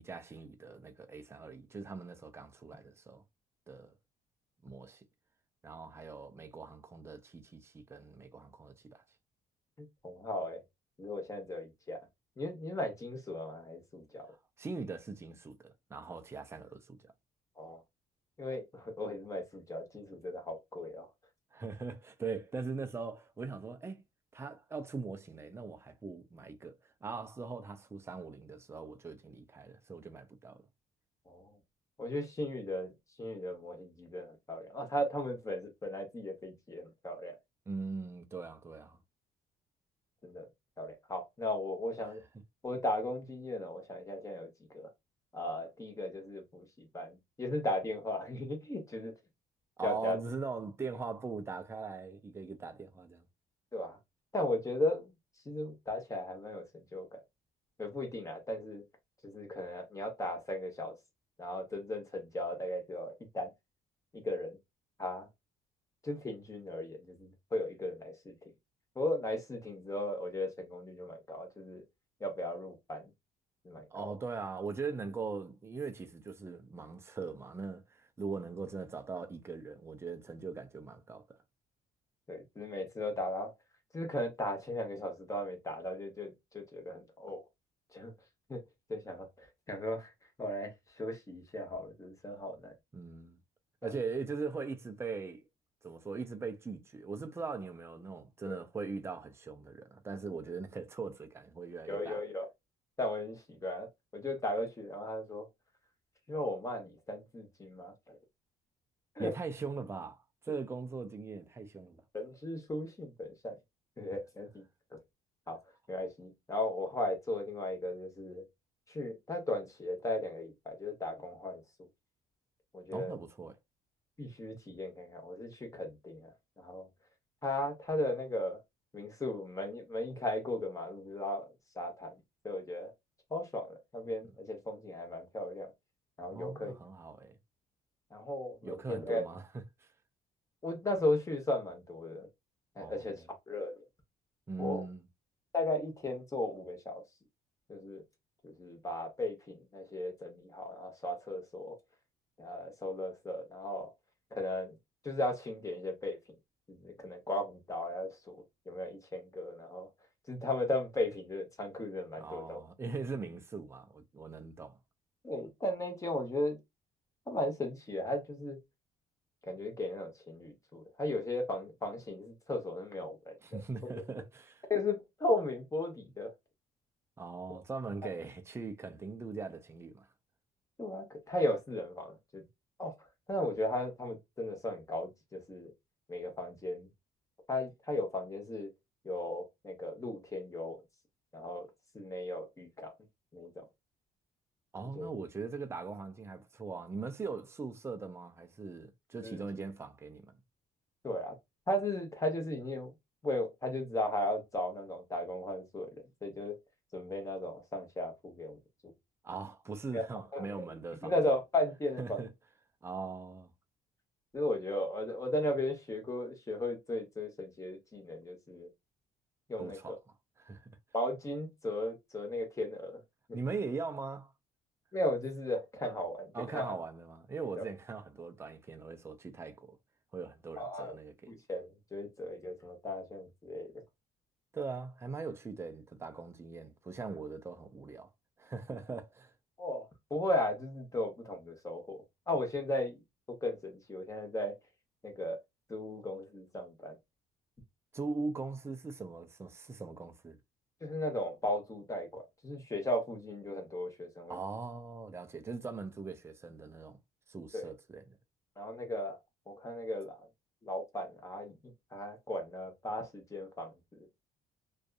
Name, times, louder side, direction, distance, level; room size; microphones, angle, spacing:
voice 1, 0.0-3.2 3.7-3.9 4.6-5.0 5.6-9.0 14.6-17.1 21.5-24.0 24.3-30.7 37.7-39.0 42.0-42.2 49.8-53.3 73.9-81.4 92.9-93.4 93.8-95.4 95.8-102.2 109.2-112.0 122.9-123.6 136.3-137.4 138.6-139.4 139.8-139.9 142.8-143.0 144.5-145.0 162.2-164.8 173.4-174.7 177.2-180.1 194.7-200.4 209.2-211.2 212.0-212.3 212.8-213.5 219.6-220.0 220.4-220.8 223.3-224.3 226.3-229.8 230.1-231.3 234.5-238.1 238.4-239.3 247.9-250.4 254.3-257.0 257.3-258.2, right 4 dB, 15° right, 0.4 m, -41 dB
voice 2, 9.8-10.6 11.0-12.0 12.4-14.3 17.6-17.8 18.4-21.1 31.3-31.5 32.0-32.9 33.2-37.4 40.2-40.5 40.8-42.2 42.6-44.9 45.3-49.1 49.8-50.2 53.7-54.0 54.3-55.1 55.4-56.7 56.9-57.2 57.8-58.8 59.2-61.0 61.4-63.5 64.1-64.6 65.0-65.3 66.0-68.3 68.9-71.8 72.2-73.1 73.6-74.1 82.3-83.5 83.9-87.4 87.9-88.1 88.5-88.6 88.9-90.1 90.4-92.7 93.8-93.9 98.5-98.6 101.9-102.5 103.0-103.9 104.1-105.5 106.3-108.2 109.2-109.3 112.1-113.6 114.0-114.6 114.9-115.0 115.5-115.6 115.9-118.5 118.9-121.6 122.7-123.2 124.2-126.3 126.6-126.9 127.4-128.6 128.9-131.5 131.7-132.9 133.3-135.7 136.2-136.7 138.1-139.2 140.6-142.3 142.8-143.8 144.6-144.8 145.5-147.0 147.7-148.0 148.4-151.8 152.4-153.9 154.3-154.8 155.0-156.2 156.7-159.9 160.3-162.6 165.2-166.6 167.3-168.6 169.4-173.9 174.7-176.3 180.8-182.4 182.8-182.9 183.3-185.7 186.1-186.9 187.5-188.7 189.0-190.8 191.3-191.7 191.9-192.9 193.3-193.7 195.0-195.1 199.2-199.4 201.0-201.4 201.7-202.9 203.2-205.9 206.2-206.6 206.9-208.6 209.9-210.0 210.3-212.2 214.3-218.7 219.5-220.0 220.9-223.0 223.3-223.4 224.9-226.6 227.6-227.7 230.6-230.9 231.3-233.7 239.6-243.0 243.3-244.5 245.0-245.4 245.7-247.0 250.8-254.4 257.5-257.7 258.6-259.2 259.5-260.3 260.6-264.0, left 1 dB, 20° left, 0.9 m, -36 dB
2.6 x 2.3 x 2.3 m
cardioid pair, 110°, 17 cm